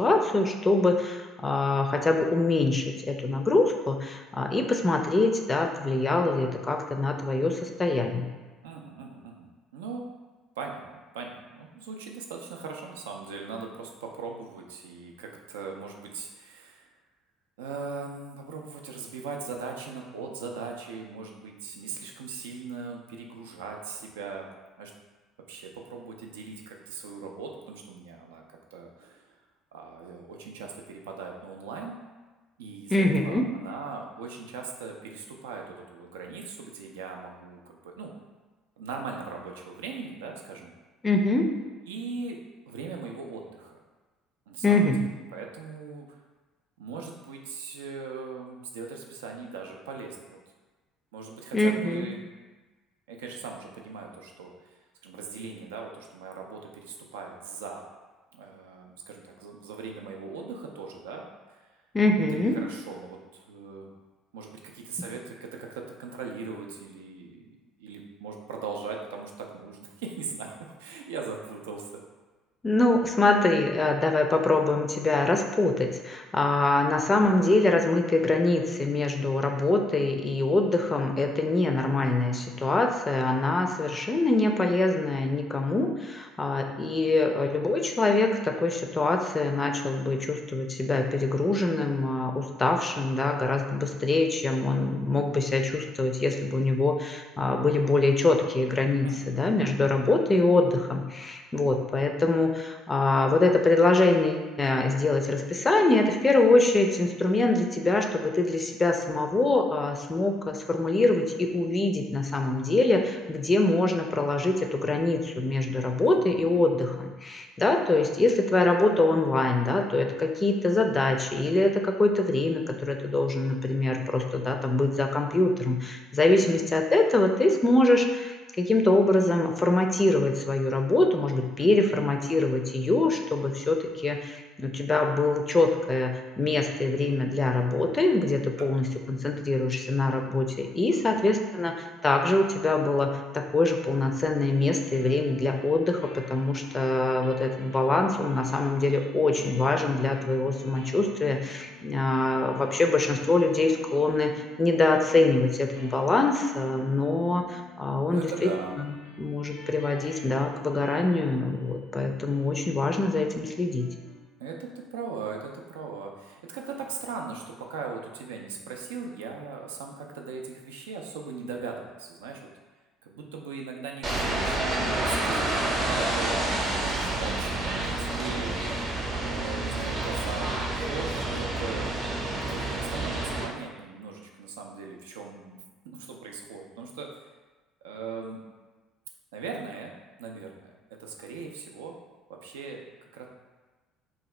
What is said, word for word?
ситуацию, чтобы, а, хотя бы уменьшить эту нагрузку, а, и посмотреть, да, повлияло ли это как-то на твое состояние. Мгм, мгм, мгм. Ну, понятно, понятно. Ну, звучит достаточно хорошо на самом деле. Надо просто попробовать и как-то, может быть, эм, попробовать разбивать задачи на подзадачи, может быть, не слишком сильно перегружать себя. Знаешь, вообще попробовать отделить как-то свою работу, потому что у меня она как-то а, э, очень часто перепадает на онлайн, и из-за этого Мгм. она очень часто переступает вот эту вот границу, где я могу как бы, ну, нормального рабочего времени, да, скажем, Мгм. и время моего отдыха, на самом Мгм. деле. Поэтому, может быть, э, сделать расписание и даже полезно. Вот, может быть, хотя Мгм. бы, я, конечно, сам уже понимаю то, что, скажем, разделение, да, вот то, что моя работа переступает за, э, скажем так, за, за время моего отдыха тоже, да, это Мгм. нехорошо, но вот, э, может быть, какие-то советы, это как-то т контролировать или или, может, продолжать, потому что так нужно. Я не знаю. Я запутался. Ну, смотри, э, давай попробуем тебя распутать. А, на самом деле размытые границы между работой и отдыхом– это не нормальная ситуация, она совершенно не полезная никому. А, и э, любой человек в такой ситуации начал бы чувствовать себя перегруженным, а, уставшим, да, гораздо быстрее, чем он мог бы себя чувствовать, если бы у него а, были более четкие границы, Мгм. да, между работой и отдыхом. Вот, поэтому а, вот это предложение сделать расписание- это в первую очередь инструмент для тебя, чтобы ты для себя самого, а, смог, а, сформулировать и увидеть на самом деле, где можно проложить эту границу между работой и отдыхом. Да, то есть если твоя работа онлайн, да, то это какие-то задачи или это какое-то время, которое ты должен, например, просто, да, там быть за компьютером. В зависимости от этого ты сможешь каким-то образом форматировать свою работу, может быть, переформатировать ее, чтобы все-таки у тебя было четкое место и время для работы, где ты Так. полностью концентрируешься на работе, и, соответственно, также у тебя было такое же полноценное место и время для отдыха, потому что вот этот баланс, он на самом деле очень важен для твоего самочувствия. А, Вообще большинство людей склонны недооценивать этот баланс, а, но а, он Это да. действительно может приводить, да, к выгоранию, вот, поэтому очень важно за этим следить. Это ты права, это ты права. Это как-то так странно, что пока я вот у тебя не спросил, я сам как-то до этих вещей особо не догадывался. Знаешь, вот как будто бы иногда некоторые вещи просто надо умолчать или э, сделать глаза позже, чтобы остановиться на моменте немножечко, на самом деле, в чем, ну, что происходит. Потому что, эм, наверное, наверное, это скорее всего вообще как раз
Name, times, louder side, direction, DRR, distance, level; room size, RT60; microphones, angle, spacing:
voice 1, 0.0-8.3 32.9-33.5 41.0-41.5 44.6-45.0 51.5-52.1 61.9-62.6 72.6-143.1 143.3-158.3 158.7-163.9, left 2 dB, 25° left, 3 dB, 0.4 m, -24 dB
voice 2, 8.6-10.1 10.6-16.9 17.6-24.5 24.8-24.9 25.5-28.4 28.7-29.3 29.7-32.0 32.6-38.1 38.8-40.7 41.8-42.4 42.7-43.8 44.5-46.2 46.8-50.4 51.1-52.2 53.1-57.8 58.3-61.2 61.5-61.6 62.3-63.9 64.3-70.5 70.8-71.9 87.0-87.3 99.0-99.6 116.0-116.7 126.3-126.6 131.6-131.8 138.5-138.7 140.9-141.3 158.1-158.8 164.4-172.4 173.0-176.4 176.8-178.5 179.2-181.9 182.5-185.6 185.8-187.1 187.8-188.4 189.3-189.9 190.2-190.7 191.0-191.9 192.3-192.8 193.1-193.3, right 5 dB, 75° right, 2 dB, 0.3 m, -39 dB
sound 1, 144.3-164.2, left 1 dB, 80° left, 0.5 m, -48 dB
sound 2, 174.0-183.4, right 2 dB, 45° right, 0.7 m, -29 dB
2.7 x 2.4 x 3.1 m, 1.2 s
figure-of-eight pair, 55°, 0 cm